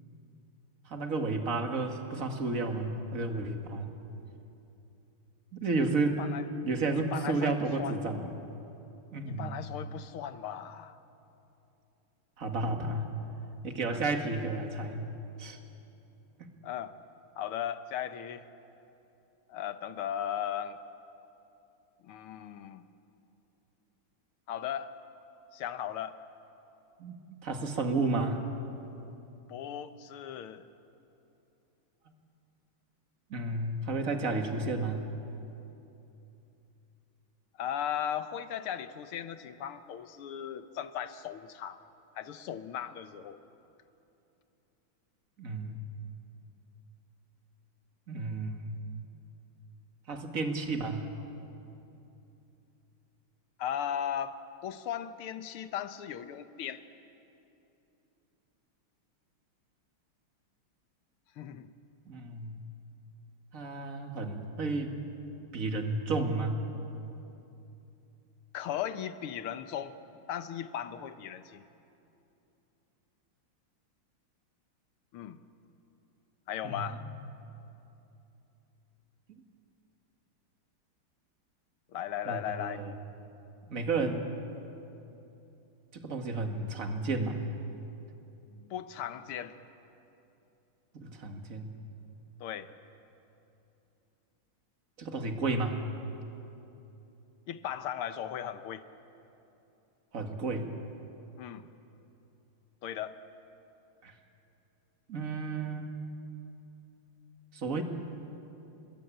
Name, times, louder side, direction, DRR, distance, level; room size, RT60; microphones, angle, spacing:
voice 1, 0.9-3.9 5.5-6.2 6.6-8.3 9.1-9.6 12.4-13.1 13.6-15.0 15.4-15.6 16.4-16.5 27.0-28.4 33.3-35.0 45.4-45.8 48.1-48.8 50.1-51.0 62.1-62.6 63.5-64.9 65.5-66.6 76.6-77.0 79.3-79.4 82.3-82.9 83.7-84.3 85.9-87.4 90.9-91.7 95.0-95.8 100.1-100.7 104.0-104.1 105.1-106.0 107.5-107.8, right 3 dB, 40° right, 4 dB, 2.2 m, -32 dB
voice 2, 7.1-8.0 9.3-11.0 13.9-14.0 16.6-16.9 17.4-18.5 19.5-20.8 22.0-22.8 24.5-24.9 25.5-26.2 29.5-30.6 37.6-41.8 42.2-43.4 53.6-56.8 61.4-61.7 68.5-70.0 70.3-71.6 75.1-75.4 76.5-77.0 81.9-82.8 88.6-89.5 92.4-92.7 97.5-98.8 101.4-101.7 102.8-103.2, left 9 dB, 85° left, 11 dB, 1.9 m, -37 dB
30.0 x 21.0 x 8.9 m, 2.9 s
omnidirectional pair, 2.4 m